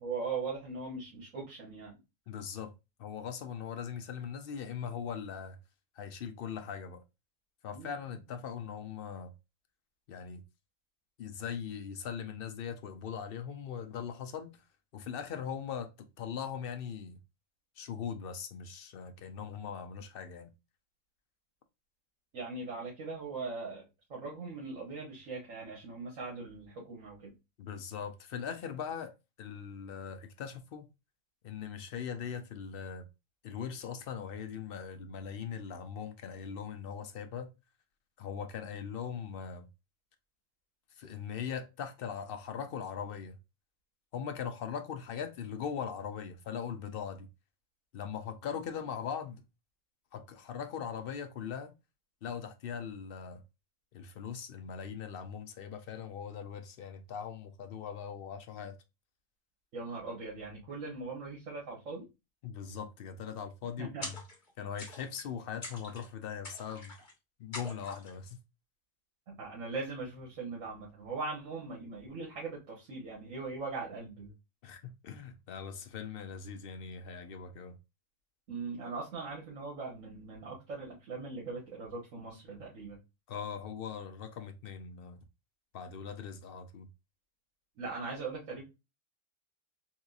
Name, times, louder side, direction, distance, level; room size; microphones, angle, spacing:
voice 1, 0.0-1.9 7.7-7.9 22.3-27.4 59.7-62.0 63.8-64.1 69.3-74.3 78.5-83.0 87.8-88.6, right 4 dB, 80° right, 1.5 m, -40 dB
voice 2, 2.3-2.7 3.0-5.6 6.0-7.0 7.6-9.3 10.1-10.4 11.2-14.6 14.9-17.2 17.8-20.5 27.6-29.1 29.4-30.9 31.4-33.1 33.4-37.5 38.2-39.7 41.0-43.4 44.1-47.3 47.9-49.4 50.1-51.7 52.2-53.4 53.9-58.8 62.4-64.1 64.6-66.9 67.4-68.4 74.6-77.7 83.3-85.2 85.7-86.9, left 7 dB, 60° left, 0.6 m, -40 dB
sound 1, 64.0-64.5 64.8-65.3 65.6-66.1 66.4-67.1 67.5-68.2, left 2 dB, 40° left, 1.4 m, -45 dB
3.6 x 3.0 x 2.3 m
omnidirectional pair, 1.3 m